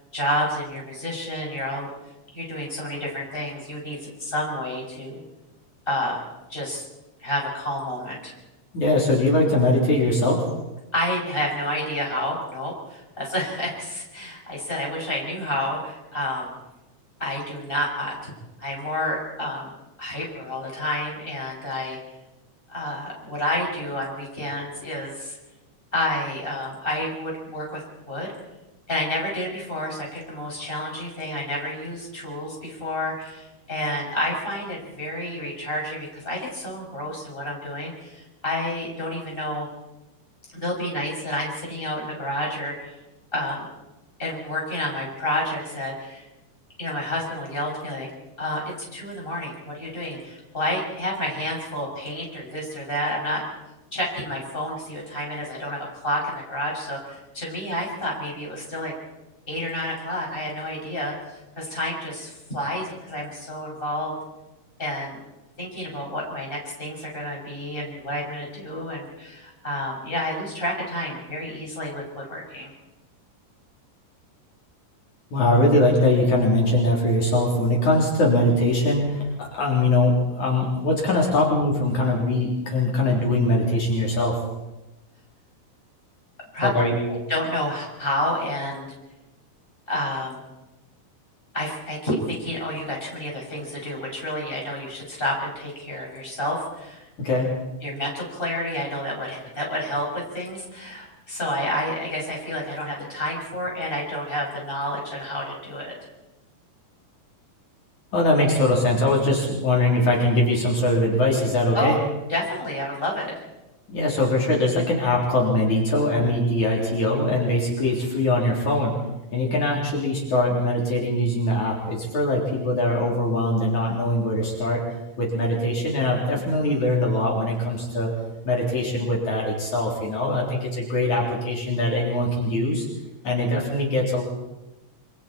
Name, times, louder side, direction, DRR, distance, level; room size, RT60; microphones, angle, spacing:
voice 1, 0.1-1.9 2.3-5.2 5.9-6.2 6.5-6.8 7.2-8.3 10.9-16.5 17.2-18.3 18.6-19.7 20.0-22.0 22.7-25.4 25.9-27.8 28.1-28.3 28.9-39.7 40.5-42.9 43.3-43.7 44.2-46.2 46.8-48.1 48.4-48.6 48.9-53.4 53.9-58.9 59.5-64.1 64.8-65.2 65.6-72.7 86.5-86.7 87.1-88.9 89.9-90.4 91.5-97.0 97.8-105.9 111.7-112.0 112.3-113.3, left 1 dB, 15° left, -3 dB, 6.8 m, -29 dB
voice 2, 8.7-10.5 75.3-84.4 86.6-86.9 97.2-97.5 108.1-112.0 113.9-118.9 119.3-124.8 125.2-128.1 128.4-132.9 133.2-134.2, left 1 dB, 65° left, -2 dB, 5.0 m, -22 dB
26.5 x 25.5 x 4.4 m, 1.0 s
omnidirectional pair, 3.7 m